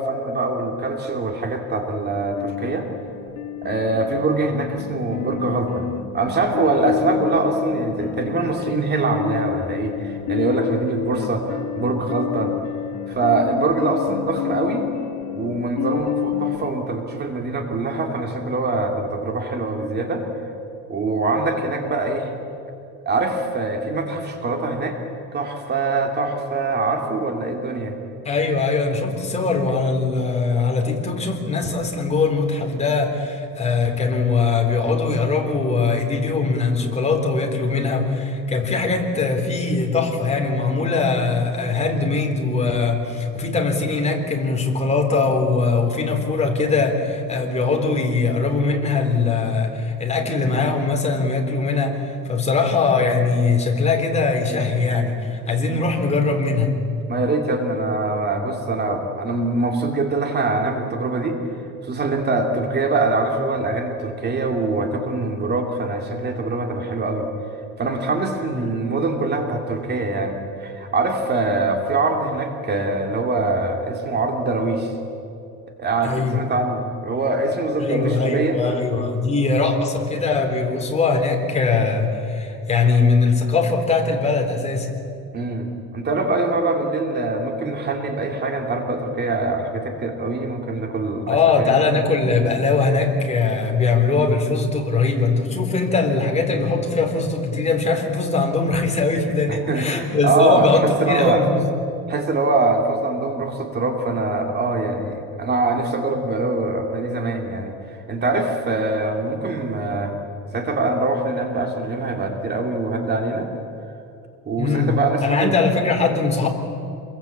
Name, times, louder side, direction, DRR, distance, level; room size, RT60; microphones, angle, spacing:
voice 1, 0.0-2.9 3.6-5.9 6.1-12.5 13.1-14.9 15.3-20.2 20.9-22.3 23.1-25.0 25.3-28.0 57.1-61.4 61.9-67.3 67.8-74.9 75.8-78.6 85.3-91.8 99.5-101.4 102.1-107.8 108.1-110.2 110.5-113.5 114.5-115.5, right 2 dB, 30° right, 3 dB, 2.7 m, -23 dB
sound 1, 2.4-16.7, left 10 dB, 60° left, 1.7 m, -29 dB
voice 2, 28.2-56.8 76.0-76.5 77.8-84.9 91.3-101.6 114.6-116.5, left 4 dB, 20° left, 2 dB, 3.6 m, -21 dB
27.0 x 22.0 x 8.6 m, 2.7 s
cardioid pair, 150°, 32 cm